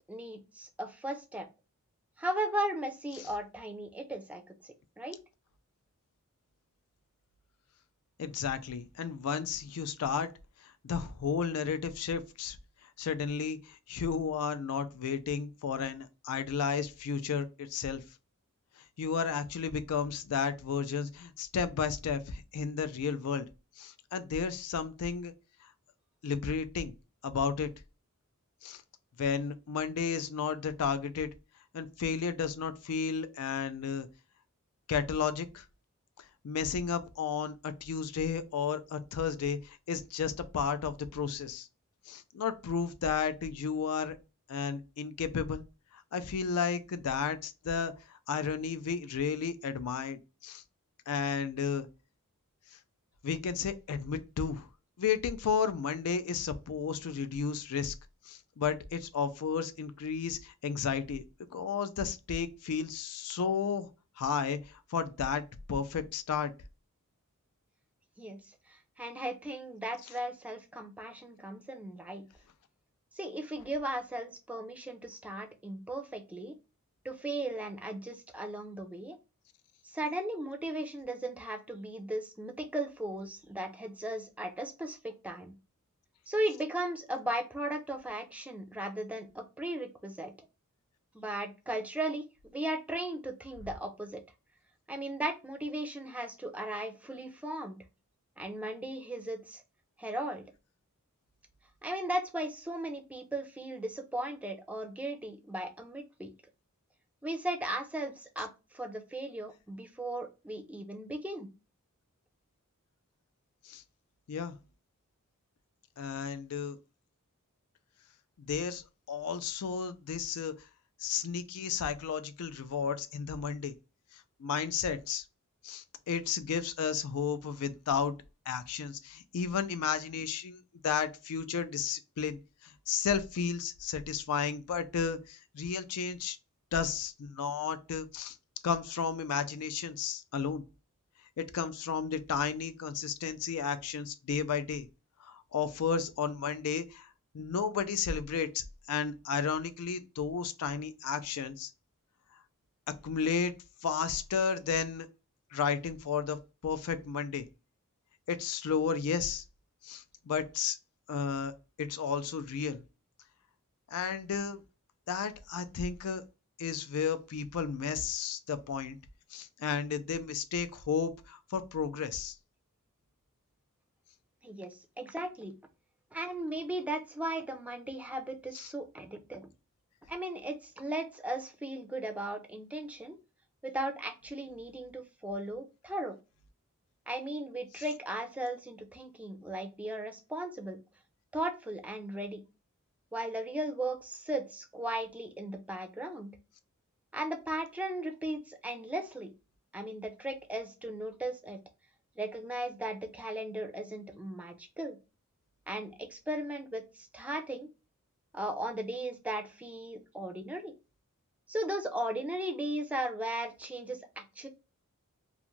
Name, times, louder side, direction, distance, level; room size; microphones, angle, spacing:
voice 1, 0.1-1.5 2.2-5.2 68.2-72.3 73.1-76.5 77.0-79.2 79.8-85.5 86.3-90.3 91.1-94.2 94.9-97.8 98.4-99.6 100.0-100.4 101.8-106.3 107.2-111.5 174.4-175.5 176.1-179.5 180.1-183.2 183.6-186.2 187.1-190.8 191.3-192.4 193.1-196.3 197.1-199.3 199.7-201.6 202.2-205.0 205.7-207.7 208.3-210.7 211.5-214.5, right 1 dB, 5° right, 0.4 m, -37 dB
voice 2, 8.2-10.3 10.8-12.6 13.0-18.0 19.0-23.5 23.8-25.3 26.2-26.9 27.2-27.7 28.6-28.8 29.2-31.3 31.7-34.1 34.9-35.6 36.4-41.7 42.1-44.1 44.5-45.6 45.9-50.6 51.1-51.9 53.2-54.7 55.0-57.9 58.3-61.2 61.5-63.9 64.2-65.4 65.7-66.5 113.6-113.8 114.3-114.6 116.0-116.8 118.4-118.8 119.1-120.5 121.0-123.7 124.4-125.2 125.6-128.1 128.5-136.4 136.7-138.4 138.6-140.6 141.4-144.9 145.2-147.1 147.3-151.7 152.9-153.5 153.8-155.1 155.5-156.4 156.6-157.4 158.3-159.4 159.8-160.8 161.1-161.5 161.8-162.8 163.9-164.6 165.1-166.2 166.6-169.0 169.3-172.3 178.5-178.7 187.8-187.9, left 6 dB, 80° left, 0.4 m, -33 dB
2.5 x 2.4 x 3.0 m
head